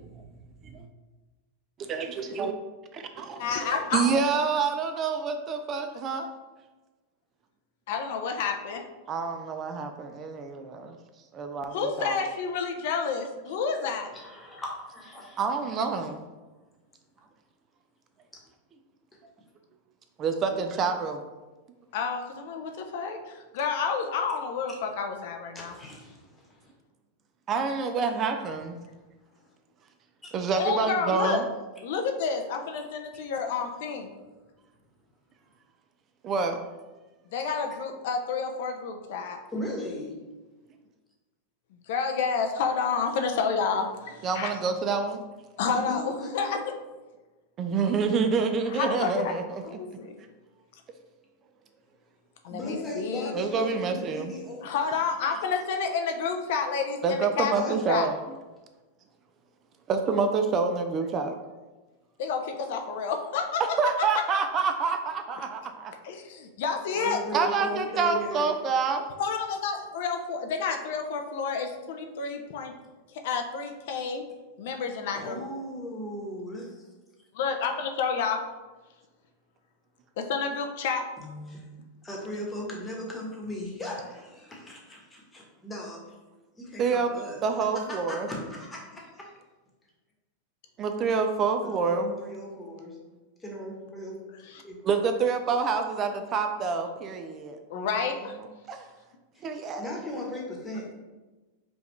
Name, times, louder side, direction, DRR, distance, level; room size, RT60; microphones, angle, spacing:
voice 1, 1.8-2.5 2.9-6.3 9.1-11.0 11.3-12.2 15.4-16.2 20.2-21.2 27.5-28.8 30.3-31.4 36.2-36.7 44.2-45.2 47.6-49.8 53.3-54.3 57.0-58.1 59.9-61.4 63.8-65.9 67.3-69.0 86.8-87.1 87.4-88.3 90.8-92.2 94.8-97.9 98.7-98.8 99.4-99.8, right 5 dB, 35° right, 6 dB, 0.3 m, -27 dB
voice 2, 3.4-4.1 7.9-8.8 11.7-14.1 21.9-25.7 30.6-31.5 31.8-34.1 37.3-39.4 41.9-44.5 45.6-46.6 48.7-49.3 49.6-50.1 52.4-53.3 54.6-58.1 62.2-63.6 66.0-67.2 69.2-72.7 73.2-74.2 74.6-75.4 77.3-78.4 80.2-81.0 94.5-94.6 97.7-98.4, left 5 dB, 70° left, 4 dB, 0.5 m, -30 dB
voice 3, 14.1-15.4 25.5-26.7 30.2-30.3 33.1-33.3 39.5-40.1 45.7-46.3 52.5-55.0 57.5-57.8 66.9-68.5 75.1-76.8 81.2-81.6 82.0-86.0 86.6-87.4 87.9-89.3 91.6-93.0 93.4-94.8 99.3-100.9, left 1 dB, 15° left, -2 dB, 1.1 m, -38 dB
5.1 x 2.3 x 3.1 m, 1.2 s
hypercardioid pair, 125°, 0 cm